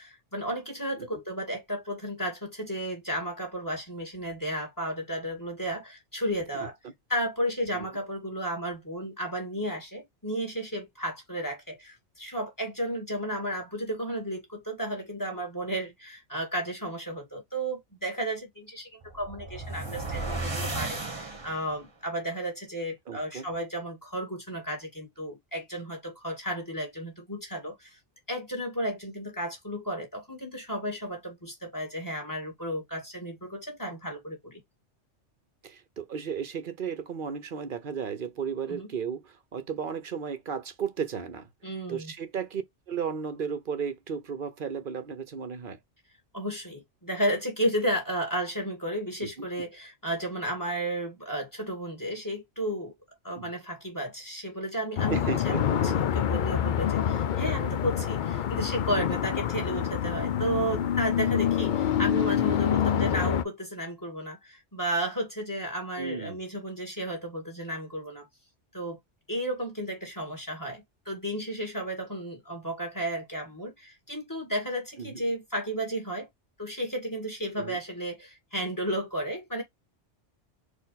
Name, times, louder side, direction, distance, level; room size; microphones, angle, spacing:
voice 1, 0.0-6.8 7.1-28.0 28.3-34.6 38.7-38.9 41.6-42.1 46.3-52.9 53.2-68.3 68.7-69.0 69.3-76.3 76.6-79.6, right 1 dB, 15° left, 2.0 m, -33 dB
sound 1, 19.0-21.8, right 2 dB, 25° right, 1.2 m, -34 dB
voice 2, 23.1-23.5 35.6-41.5 41.9-45.8 49.2-49.3 53.3-53.5 55.1-56.0 66.0-66.4 75.0-75.2 77.6-77.8, right 6 dB, 50° right, 0.9 m, -34 dB
sound 2, 55.0-63.4, left 9 dB, 55° left, 0.6 m, -26 dB
4.4 x 2.6 x 4.0 m
omnidirectional pair, 1.2 m